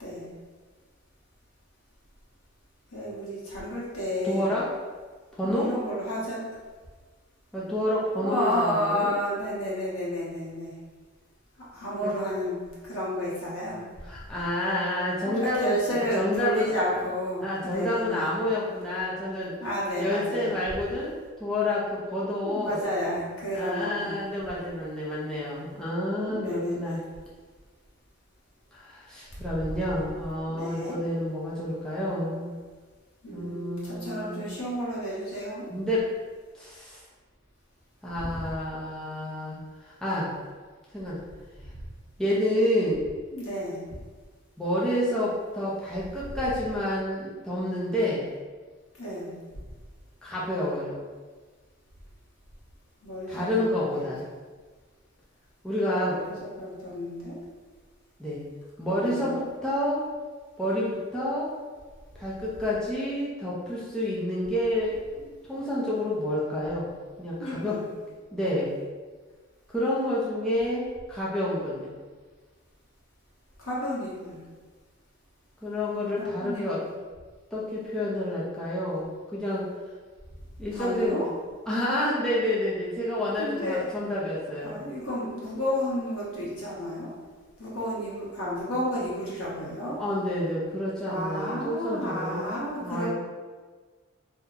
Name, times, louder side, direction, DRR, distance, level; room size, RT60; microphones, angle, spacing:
voice 1, 2.9-4.5 5.4-6.4 8.2-10.7 11.7-13.8 15.2-18.3 19.6-20.6 22.4-24.2 26.3-27.0 30.5-31.0 33.2-35.7 38.2-38.3 43.3-43.8 49.0-49.3 53.0-53.7 53.9-54.0 56.1-57.4 58.9-59.4 67.4-67.9 73.6-74.4 76.2-76.9 80.7-81.3 83.4-83.8 84.6-87.1 87.6-90.0 91.1-93.1, equal, 85° left, -7 dB, 1.1 m, -31 dB
voice 2, 4.2-4.7 5.3-5.7 7.5-9.1 12.0-12.1 14.0-16.7 17.4-19.5 20.0-22.8 23.5-27.0 28.7-32.6 33.3-34.5 35.7-36.1 36.5-37.0 38.0-40.3 40.9-41.2 42.2-43.1 44.6-48.2 50.2-51.0 53.3-54.3 55.6-56.2 58.2-58.4 58.8-60.0 60.6-61.5 62.2-66.9 67.2-67.7 68.3-68.7 69.7-71.9 75.6-76.8 77.5-79.7 80.6-81.2 81.7-84.8 90.0-92.5 92.8-93.1, left 1 dB, 5° left, -8 dB, 0.5 m, -29 dB
2.7 x 2.1 x 3.6 m, 1.4 s
head